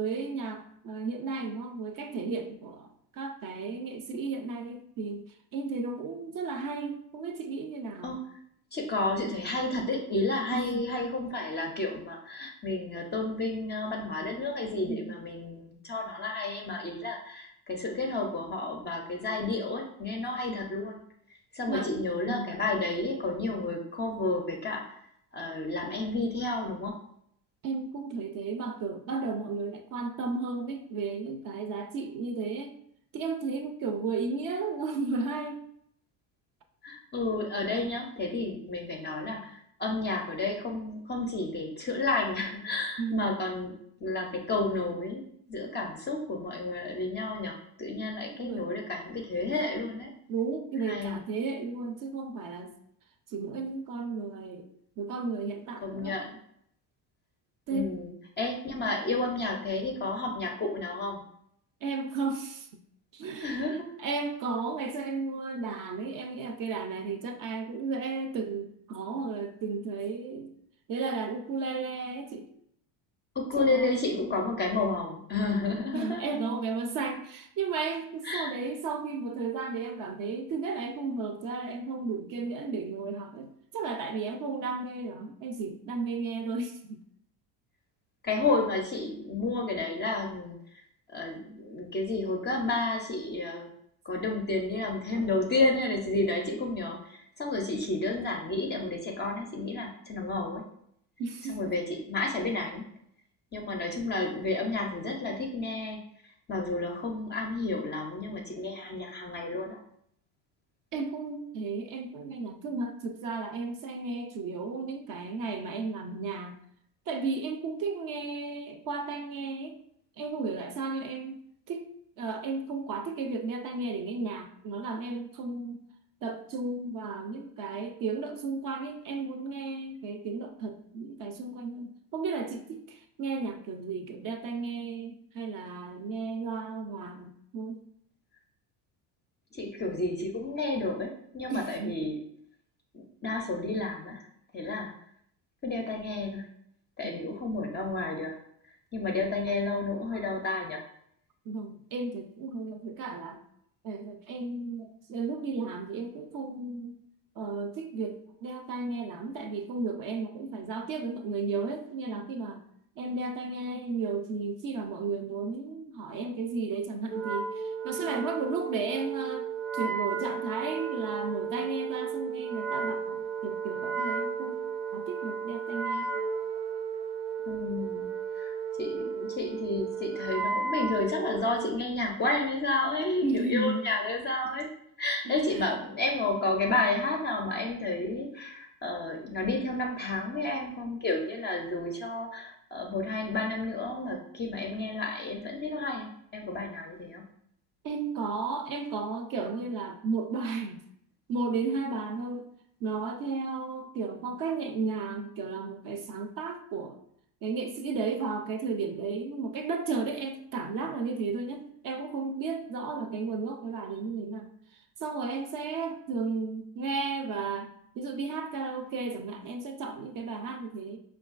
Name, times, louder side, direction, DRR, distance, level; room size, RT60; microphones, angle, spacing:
voice 1, 0.0-2.9 3.1-5.2 5.5-8.2 10.5-10.9 14.9-15.1 21.7-21.9 22.3-22.6 27.6-32.7 33.1-35.6 43.0-43.4 48.3-48.7 50.3-52.7 53.3-54.7 55.0-56.2 57.7-57.9 61.8-62.8 63.1-63.7 64.0-70.5 70.9-72.5 73.7-74.0 75.9-87.0 101.2-101.6 110.9-116.6 117.1-119.8 120.2-121.4 121.7-121.9 122.2-125.8 126.2-137.8 141.5-142.0 147.0-147.2 151.5-153.4 153.8-157.0 157.4-162.6 163.0-169.5 169.7-176.1 183.2-183.9 185.2-185.7 197.8-200.8 201.3-202.4 202.8-207.0 207.4-214.5 215.0-221.0, right 4 dB, 45° right, 6 dB, 0.4 m, -34 dB
voice 2, 8.7-21.0 21.5-24.8 25.3-27.0 36.8-43.7 44.0-50.1 50.9-51.2 55.8-56.4 57.7-61.2 63.4-63.9 73.4-76.2 78.2-78.5 88.2-90.8 91.1-93.7 94.1-100.6 101.5-102.9 103.5-106.0 106.5-109.8 139.5-142.2 142.9-144.3 144.5-144.9 145.6-146.5 147.0-148.4 148.9-150.8 177.5-184.7 185.0-197.2, left 2 dB, 25° left, 2 dB, 0.4 m, -31 dB
Wind instrument woodwind instrument, 167.1-181.8, right 6 dB, 85° right, 0.9 m, -34 dB
4.6 x 2.3 x 2.4 m, 0.69 s
supercardioid pair, 105°, 47 cm